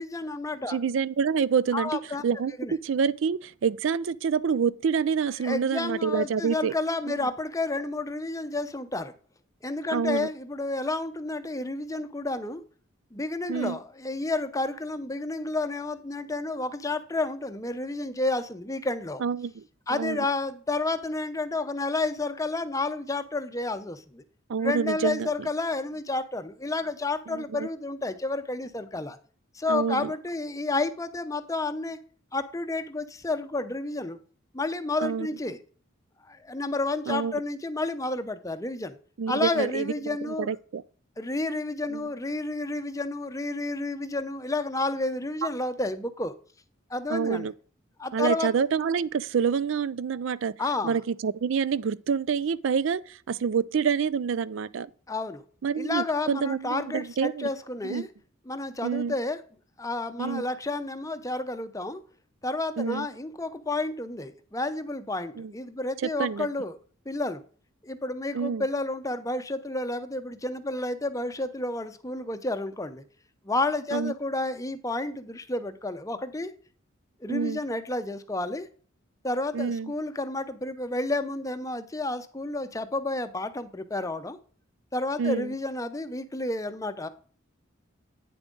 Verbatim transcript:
Reason అన్నమాట. Revision కూడా అయిపోతుంది. ఆ! అంటే లాస్ట్‌కి ప్రాంతానికెళ్ళి. చివరికి ఎగ్జామ్స్ వచ్చేటప్పుడు ఒత్తిడనేది అసలు ఉండదన్నమాట ఎగ్జామ్ ఇలా చదివితే. వచ్చేసరికల్లా మీరు అప్పటికే రెండు మూడు రివిజన్ చేసి ఉంటారు. ఎందుకంటే అవును. ఇప్పుడు ఎలా ఉంటుందంటే ఈ రివిజన్ కూడాను బిగినింగ్‌లో హ్మ్. ఇయర్ కరిక్యులమ్ బిగినింగ్‌లోనే ఏమవుతుందంటేను ఒక చాప్టరే ఉంటుంది. మీరు రివిజన్ చేయాల్సింది వీకెండ్‌లో. అవును. అది అవును. రా తర్వాతనేంటంటే ఒక నెల అయ్యేసరికల్లా నాలుగు చాప్టర్‌లు చేయాల్సొస్తుంది. అవును. రెండు నెలలు నిజంగానే. అయ్యేసరికల్లా ఎనిమిది చాప్టర్‌లు. ఇలాగ చాప్టర్‌లు హ్మ్. పెరుగుతుంటాయి చివరికెళ్ళేసరికల్లా. సో, అవును. కాబట్టి ఈ అయిపోతే మొత్తం అన్నీ అప్ టు డేట్‌కి వచ్చేసారనుకోండి రివిజను. మళ్ళీ మొదటి అవును. నుంచి నంబర్ వన్ అవును. చాప్టర్ నుంచి మళ్ళీ మొదలు పెడతారు రివిజన్. అలాగే నిజంగానే. ఇది మాత్రం రివిజను, కరెక్టే. రీ రివిజను, హ్మ్. రీ రీ రివిజను, రీ రీ రివిజను ఇలాగ నాలుగు ఐదు అవును. రివిజన్‌లవుతాయి బుక్కు. అర్థమైంది అవును. కదండీ. ఆ అలా తర్వాత చదవటం వల్ల ఇంకా సులభంగా ఉంటుందన్నమాట. ఆ! మనకి చదివినయన్నీ గుర్తుంటాయి. పైగా అసలు ఒత్తిడనేది ఉండదన్నమాట. అవును. మరి ఇలాగా మనం టార్గెట్ కొంతమందేంటంటే సెట్ చేసుకొని, హ్మ్. మనం హ్మ్. చదివితే ఆహ్, మన హ్మ్. లక్ష్యాన్నేమో చేరగలుగుతాం. తర్వాతన హ్మ్. ఇంకొక పాయింట్ ఉంది. Valuable point. హ్మ్. ఇది ప్రతి ఒక్కళ్ళు చెప్పండండి. పిల్లలు ఇప్పుడు మీకు హ్మ్. పిల్లలుంటారు భవిష్యత్తులో లేకపోతే ఇప్పుడు చిన్న పిల్లలైతే భవిష్యత్తులో వాళ్ళు స్కూలుకొచ్చారనుకోండి. వాళ్ళ చేత అవును. కూడా ఈ పాయింట్ దృష్టిలో పెట్టుకోవాలి. ఒకటి హ్మ్. రివిజన్ ఎట్లా చేసుకోవాలి? తర్వాత హ్మ్. స్కూలుకనమాట ప్రిపే వెళ్ళే ముందేమో వచ్చి ఆ స్కూలులో చెప్పబోయే పాఠం ప్రిపేర్ అవ్వడం. తర్వాత హ్మ్. రివిజన్ అది వీక్లీ అనమాట.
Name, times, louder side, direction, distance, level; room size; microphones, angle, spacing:
voice 1, 0.0-0.8 1.7-2.2 2.6-2.7 5.4-9.1 9.6-12.6 13.1-19.2 19.9-24.2 24.6-29.2 29.5-32.0 32.3-34.2 34.5-35.6 36.3-39.0 39.3-40.5 41.2-46.3 46.9-47.5 48.0-48.5 50.6-51.0 55.1-55.4 55.8-58.1 58.5-59.4 59.8-62.0 62.4-66.8 67.1-67.4 67.8-73.0 73.4-76.5 77.2-78.7 79.2-84.4 84.9-87.1, left 2 dB, 15° left, 0.6 m, -30 dB
voice 2, 0.7-2.5 2.8-6.7 9.9-10.3 13.5-13.8 19.2-19.6 19.9-20.2 24.5-25.5 27.3-27.7 29.7-30.1 35.0-35.3 37.1-37.3 39.2-40.8 41.9-42.0 47.1-47.5 48.1-50.6 50.8-54.9 55.6-57.5 57.8-58.1 58.8-59.1 60.2-60.4 62.8-63.1 65.4-65.5 66.2-66.5 68.3-68.6 73.9-74.1 77.3-77.6 79.5-79.9 85.2-85.5, right 6 dB, 65° right, 0.4 m, -27 dB
9.2 x 7.2 x 3.8 m
head